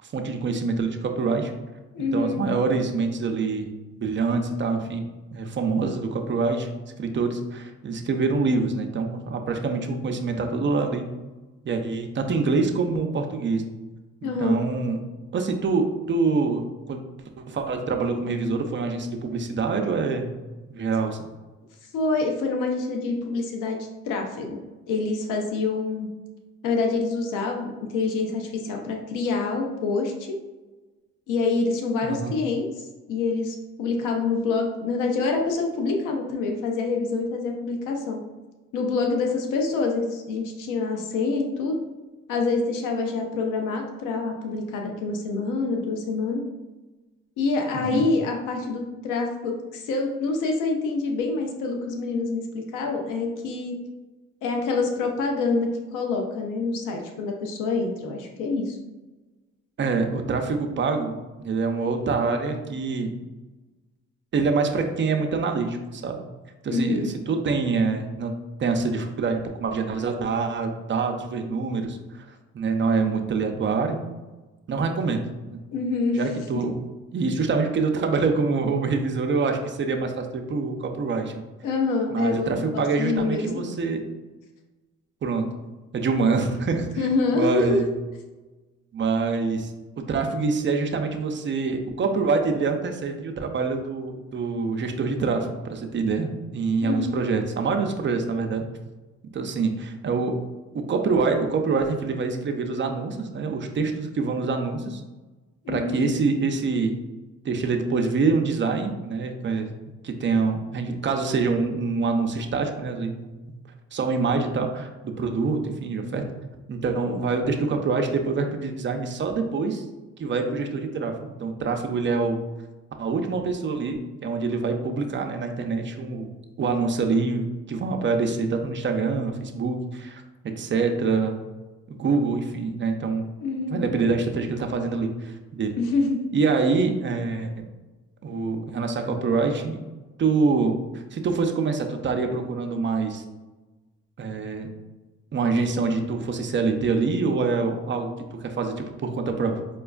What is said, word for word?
fonte de conhecimento ali de copyright. Então, uhum. as maiores mentes ali, brilhantes e tal, enfim, é, famosas do copyright, escritores, eles escreveram livros, né? Então, praticamente o conhecimento está todo lá ali. E aí, tanto em inglês como em português. Uhum. Então, assim, tu, tu, quando tu fala que trabalhou como revisora, foi uma agência de publicidade ou é geral? Assim? Foi, foi numa agência de publicidade de tráfego. Eles faziam, na verdade, eles usavam inteligência artificial para criar o post. E aí eles tinham vários uhum. clientes e eles publicavam no blog. Na verdade, eu era a pessoa que publicava também, fazia a revisão e fazia a publicação. No blog dessas pessoas, a gente tinha a senha e tudo. Às vezes deixava já programado para publicar daqui uma semana, duas semanas. E aí, a parte do tráfego, se eu, não sei se eu entendi bem, mas pelo que os meninos me explicavam, é que é aquelas propagandas que coloca, né, no site quando a pessoa entra. Eu acho que é isso. É, o tráfego pago, ele é uma outra área que ele é mais para quem é muito analítico, sabe? Então, assim, uhum. se tu tem, é, não tem essa dificuldade um pouco mais de analisar dados, dados, ver números, né, não é muito ali a tua área, não recomendo. Uhum. Já que tu... E justamente porque tu trabalha como revisor, eu acho que seria mais fácil ir pro copyright. Uhum, Mas é, o tráfego pago é justamente você... Pronto, é de humano. Uhum. Mas, mas o tráfego em si é justamente você... O copyright ele antecede o trabalho do, do gestor de tráfego, para você ter ideia, em alguns projetos. A maioria dos projetos, na verdade. Então, assim, é o, o copyright, o copyright ele vai escrever os anúncios, né, os textos que vão nos anúncios, para que esse, esse texto ele depois vire um design, né, que tenha, caso seja um, um anúncio estático, né, só uma imagem e tal, do produto, enfim, de oferta. Então, vai o texto do copyright, depois vai para o design, só depois que vai para o gestor de tráfego. Então, o tráfego ele é o, a última pessoa ali, é onde ele vai publicar, né, na internet o, o anúncio ali, que vão aparecer tanto no Instagram, no Facebook, etcétera, Google, enfim, né, então vai depender da estratégia que ele está fazendo ali dele. E aí, é, o, em relação a copyright, tu, se tu fosse começar, tu estaria procurando mais é, uma agência onde tu fosse C L T ali, ou é algo que tu quer fazer tipo por conta própria?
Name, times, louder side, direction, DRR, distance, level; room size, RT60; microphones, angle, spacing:
voice 1, 0.0-1.5 2.1-5.0 5.3-6.7 7.0-11.1 11.6-13.7 14.2-15.0 15.3-16.6 16.9-17.0 17.4-20.3 20.7-21.2 32.0-32.3 47.7-48.0 59.8-63.1 64.3-66.2 66.6-68.3 68.6-72.2 72.5-74.0 74.7-75.2 75.5-75.6 76.1-76.9 77.1-81.5 82.1-84.0 85.2-85.5 85.9-86.9 87.3-87.8 88.9-98.7 99.3-100.4 100.7-105.0 105.7-106.9 107.4-109.7 110.0-113.3 113.9-116.2 116.7-119.8 120.2-122.4 123.0-126.3 126.6-131.4 131.9-133.3 133.7-135.7 136.3-137.6 138.2-139.8 140.2-140.8 141.1-143.2 144.2-144.7 145.3-148.1 148.4-149.7, right 4 dB, 40° right, 4 dB, 0.5 m, -25 dB
voice 2, 1.9-2.4 14.2-14.6 21.9-24.6 24.9-26.1 26.6-30.4 31.3-38.2 38.7-41.8 42.3-46.4 47.4-53.8 54.4-58.8 66.7-67.1 75.7-76.2 81.6-83.7 87.0-87.9 96.8-97.2 105.6-106.1 133.4-133.8 135.8-136.2, left 3 dB, 90° left, 2 dB, 0.6 m, -26 dB
4.9 x 2.3 x 2.3 m, 1.1 s
cardioid pair, 90°, 30 cm